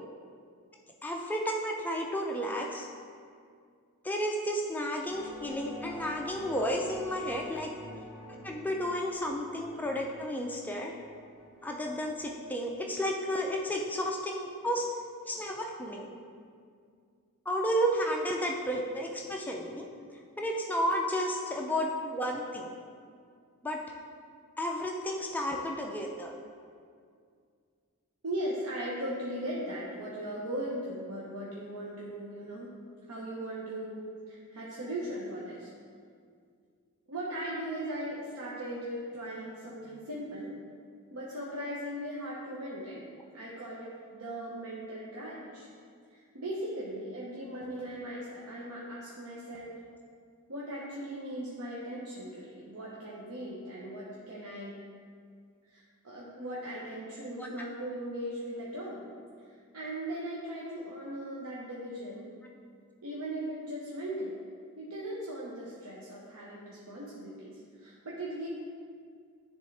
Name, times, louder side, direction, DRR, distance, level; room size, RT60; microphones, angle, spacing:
voice 1, 1.0-2.9 4.0-7.7 8.4-10.9 11.6-14.8 15.2-16.1 17.5-19.9 20.4-22.7 23.6-23.8 24.6-26.3 57.4-57.5, equal, 10° left, 0 dB, 0.4 m, -32 dB
sound 1, 4.9-13.6, left 1 dB, 35° right, 0.9 m, -48 dB
voice 2, 28.2-32.7 33.1-34.0 34.3-35.7 37.1-40.5 41.1-45.7 46.1-49.7 50.5-54.8 55.7-59.0 59.7-62.3 63.0-64.4 64.8-68.5, right 1 dB, 75° right, -5 dB, 0.8 m, -38 dB
10.0 x 3.5 x 3.3 m, 2.2 s
head